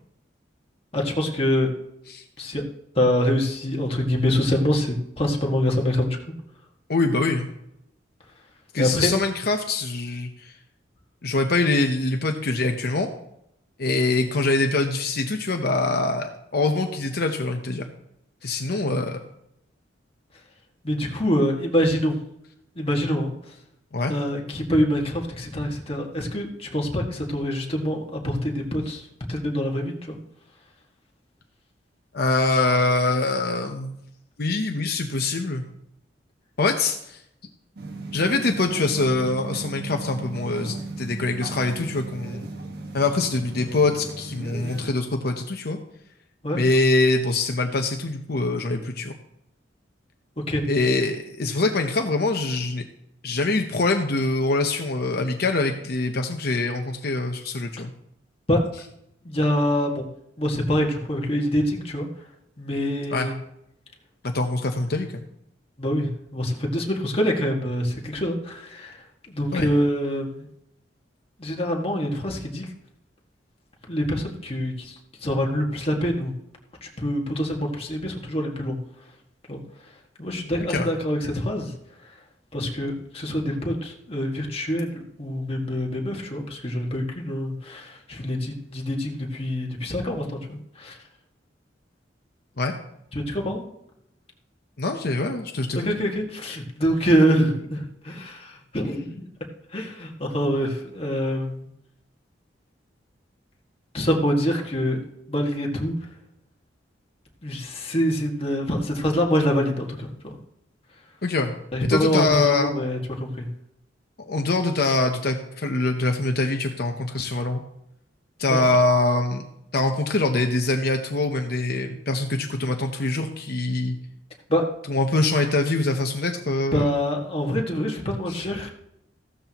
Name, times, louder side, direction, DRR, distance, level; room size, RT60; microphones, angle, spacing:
voice 1, 0.9-1.7 2.4-2.6 3.0-6.2 8.8-9.1 18.7-18.8 20.8-22.2 22.8-23.3 24.1-30.2 46.4-46.6 50.5-50.7 58.5-58.6 59.2-60.0 60.4-62.1 62.6-63.3 65.8-69.0 69.3-70.4 71.4-72.7 73.9-76.3 76.8-78.8 79.5-79.6 80.2-81.7 82.5-91.0 93.1-93.6 95.7-99.2 99.7-101.7 103.9-105.0 105.3-105.9 107.4-110.3 111.7-113.5 118.5-118.6 124.5-124.6 126.7-128.7, equal, 30° left, 0 dB, 1.9 m, -25 dB
voice 2, 6.9-7.5 8.7-10.6 11.2-13.1 13.8-17.8 18.4-19.2 23.9-24.1 32.1-33.9 34.4-35.6 36.6-37.2 38.1-42.4 42.9-45.8 46.5-49.1 50.7-52.8 53.2-57.9 63.1-63.3 64.2-65.2 69.5-69.7 80.7-80.9 92.6-92.7 94.8-95.8 111.2-111.5 111.8-112.7 114.2-117.6 118.4-119.4 119.7-124.0 124.9-126.9 128.3-128.4, left 2 dB, 55° left, 4 dB, 0.9 m, -24 dB
sound 1, 37.8-44.9, right 3 dB, 60° right, 1.6 m, -36 dB
15.5 x 12.5 x 3.0 m, 0.79 s
head